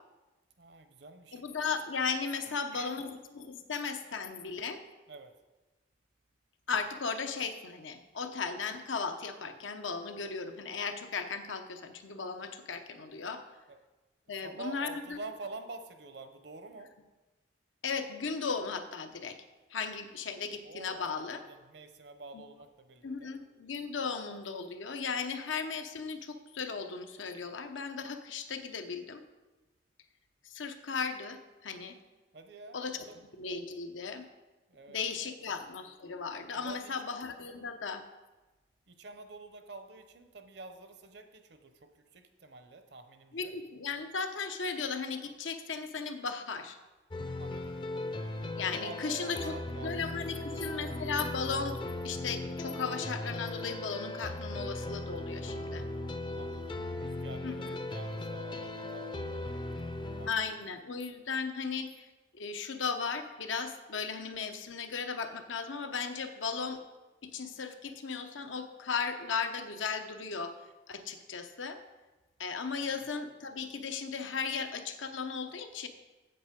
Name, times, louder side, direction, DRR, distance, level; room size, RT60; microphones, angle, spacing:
voice 1, 0.6-1.4 2.4-3.0 5.1-5.3 13.7-13.8 14.4-16.9 20.6-23.3 32.3-33.2 34.7-35.3 36.5-36.9 38.9-43.5 47.4-47.8 48.6-50.5 56.3-60.3 72.7-72.9, right 3 dB, 65° right, 8 dB, 0.8 m, -48 dB
voice 2, 1.3-4.8 6.7-13.4 14.3-15.2 17.8-19.4 19.7-21.4 22.3-22.4 23.0-29.2 30.4-32.0 32.7-33.0 33.4-34.3 34.9-38.0 43.3-46.8 48.5-49.6 49.8-51.8 52.0-55.8 57.4-57.8 60.3-61.9 62.3-66.8 67.3-70.5 70.9-71.8 72.4-75.9, left 5 dB, 85° left, 7 dB, 0.8 m, -36 dB
sound 1, 47.1-60.3, left 2 dB, 25° left, 0.4 m, -38 dB
7.9 x 7.8 x 5.2 m, 1.2 s
head